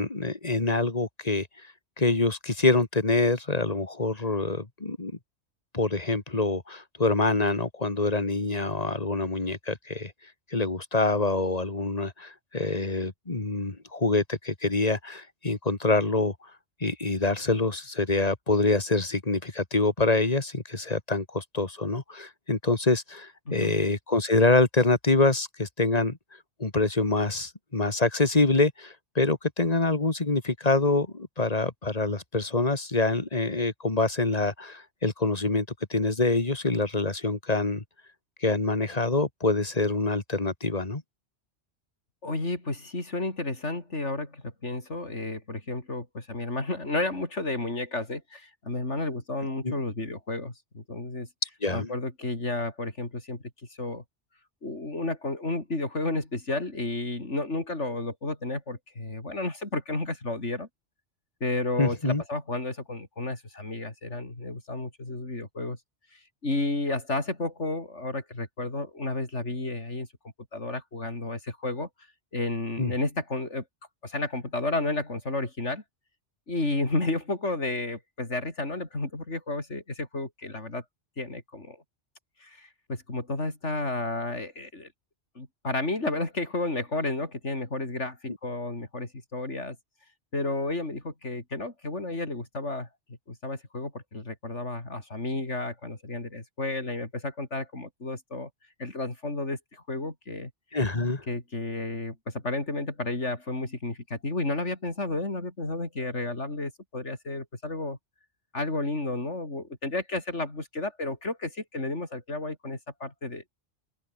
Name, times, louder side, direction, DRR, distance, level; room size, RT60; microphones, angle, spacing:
voice 1, 0.0-1.5 2.0-5.1 5.7-10.1 10.5-16.3 16.8-26.2 26.6-37.8 38.4-41.0 49.6-49.8 51.6-51.9 61.8-62.2 72.8-72.9 100.7-101.2, left 3 dB, 35° left, 2.3 m, -25 dB
voice 2, 42.2-51.3 51.7-53.4 53.8-54.0 54.6-60.7 61.4-65.8 66.1-70.1 70.5-71.9 72.3-73.6 74.0-75.8 76.5-80.8 81.2-81.8 82.4-84.9 85.3-89.8 90.3-98.5 98.8-100.5 101.3-108.0 108.5-113.4, left 2 dB, 85° left, 5.0 m, -32 dB
open air
omnidirectional pair, 1.2 m